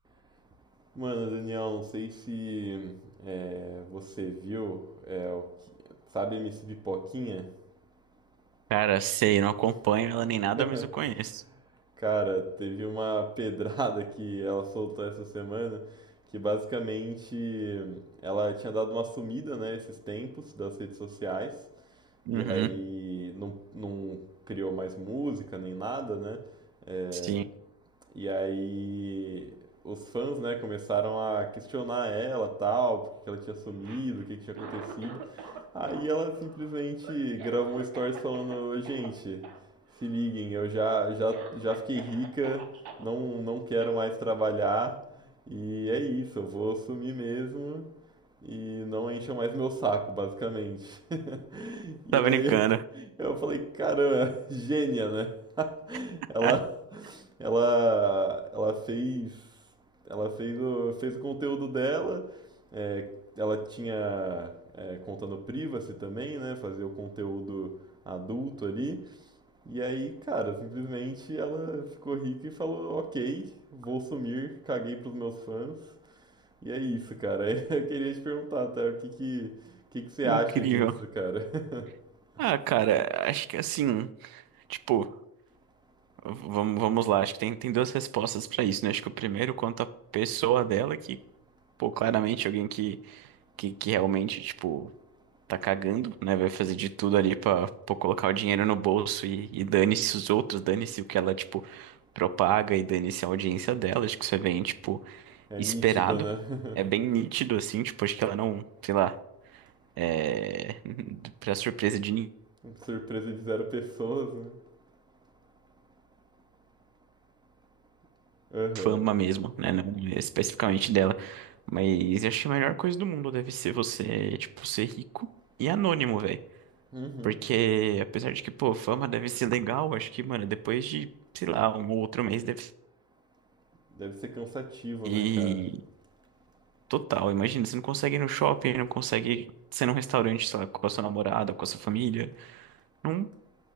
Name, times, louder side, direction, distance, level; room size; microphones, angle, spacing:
voice 1, 1.0-2.9 3.2-5.5 6.1-7.5 10.6-10.9 12.0-15.8 16.3-20.3 20.6-21.5 22.3-24.2 24.5-26.4 26.9-27.4 28.2-29.5 29.8-35.2 35.7-39.4 40.0-42.6 43.0-45.0 45.5-47.8 48.4-52.6 52.9-59.3 60.1-62.3 62.7-63.1 63.4-64.5 64.8-67.7 68.1-69.0 69.7-73.5 73.7-75.7 76.6-79.5 79.9-80.9 81.2-81.8 105.5-106.8 112.6-114.5 118.5-119.0 126.9-127.4 134.0-135.6, right 2 dB, 10° right, 0.6 m, -32 dB
voice 2, 8.7-11.4 22.3-22.7 27.1-27.5 52.1-52.8 56.4-56.5 80.2-80.9 82.4-84.4 84.7-85.1 86.2-89.9 90.1-91.2 91.8-93.3 93.6-94.9 95.5-106.3 106.8-109.2 109.5-109.6 110.0-112.3 118.8-125.3 125.6-126.4 127.2-131.1 131.3-132.7 135.0-135.8 136.9-139.5 139.7-142.7 143.0-143.3, right 12 dB, 65° right, 0.5 m, -28 dB
Cough, 33.7-35.6 35.9-38.6 38.8-39.1 39.4-39.6 39.9-40.4 40.9-41.0 41.3-43.0 43.8-44.0, right 6 dB, 85° right, 1.2 m, -44 dB
5.9 x 5.4 x 6.1 m
cardioid pair, 145°, 39 cm